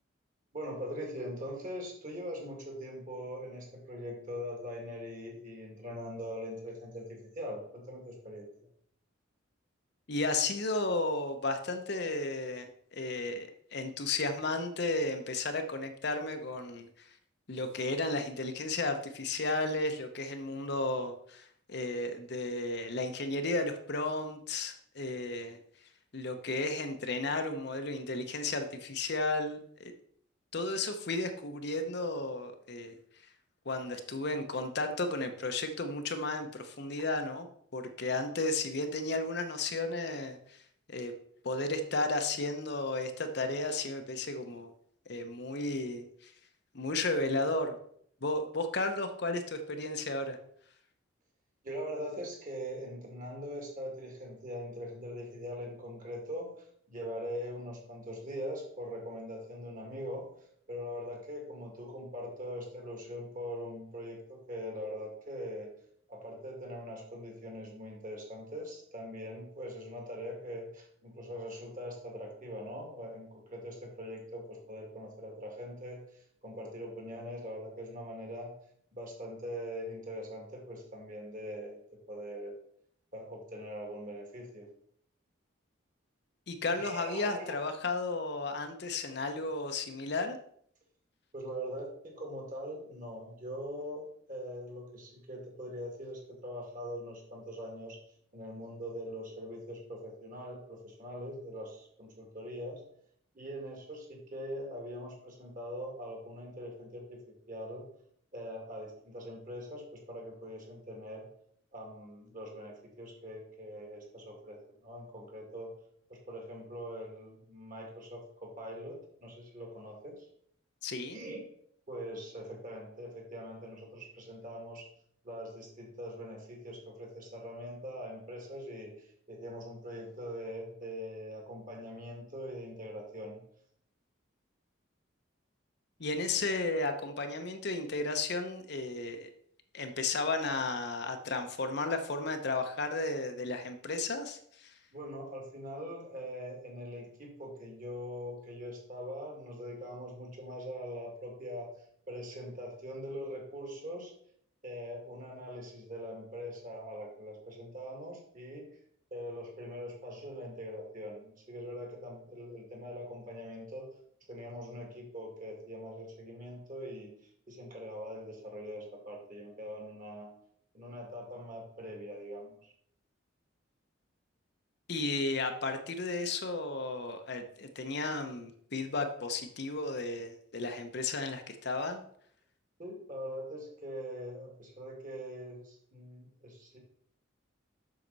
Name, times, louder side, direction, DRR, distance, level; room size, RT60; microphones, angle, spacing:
voice 1, 0.5-8.5 51.6-60.3 60.7-65.7 66.1-78.5 78.9-82.6 83.1-84.7 86.7-87.5 91.3-98.0 98.3-102.8 103.3-107.2 107.5-107.9 108.3-111.3 111.7-115.7 116.1-120.3 121.1-121.4 121.9-124.9 125.2-133.4 144.9-151.7 152.1-154.1 154.6-158.7 159.1-163.9 164.3-167.1 167.5-170.3 170.7-172.5 182.8-186.8, equal, 40° right, 1 dB, 2.2 m, -42 dB
voice 2, 10.1-17.1 17.5-25.6 26.1-29.9 30.5-33.0 33.7-37.5 37.7-40.6 40.9-41.1 41.4-44.7 45.1-46.3 46.7-47.8 48.2-50.4 86.5-90.4 120.8-121.2 136.0-139.3 139.7-144.7 174.9-182.0, left 2 dB, 55° left, 6 dB, 0.8 m, -33 dB
7.7 x 6.4 x 4.0 m, 0.65 s
head